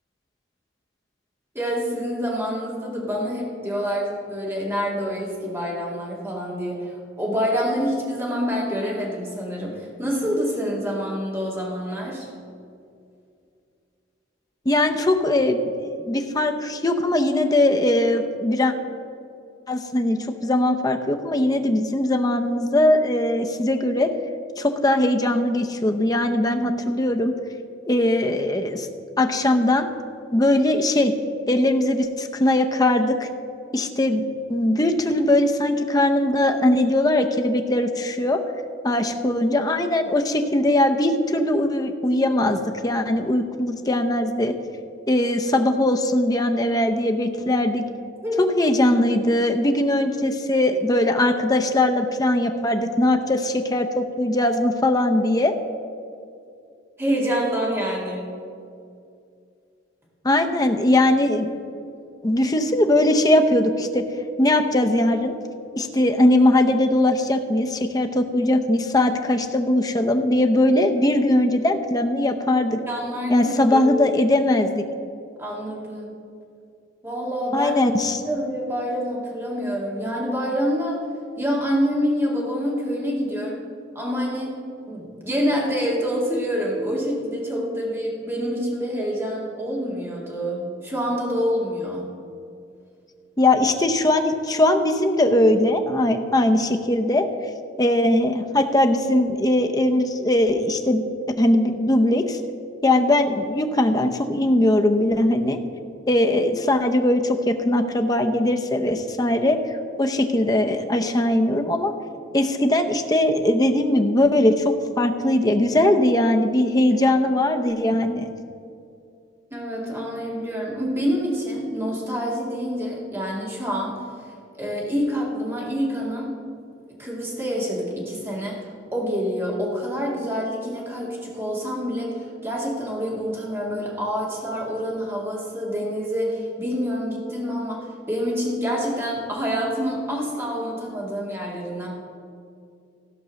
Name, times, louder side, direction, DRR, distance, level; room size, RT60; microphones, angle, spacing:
voice 1, 1.5-12.3 48.2-48.4 57.0-58.3 72.9-73.8 75.4-76.1 77.0-77.7 78.2-81.0 81.4-83.6 83.9-84.5 84.9-92.1 119.5-124.0 124.6-126.3 127.0-141.9, equal, 15° right, -3 dB, 2.1 m, -27 dB
voice 2, 14.7-18.7 19.7-24.1 24.6-27.3 27.8-28.9 29.2-29.9 30.3-31.1 31.5-33.3 33.7-34.2 34.5-38.4 38.8-44.5 45.1-47.8 48.4-55.5 60.2-61.5 62.2-64.0 64.4-65.4 65.8-72.8 73.3-74.8 77.5-78.2 93.4-97.2 97.8-101.0 101.4-102.4 102.8-105.6 106.1-109.6 110.0-111.9 112.3-114.6 115.0-118.3, left 1 dB, 20° left, 4 dB, 0.7 m, -20 dB
15.0 x 5.3 x 6.4 m, 2.4 s
head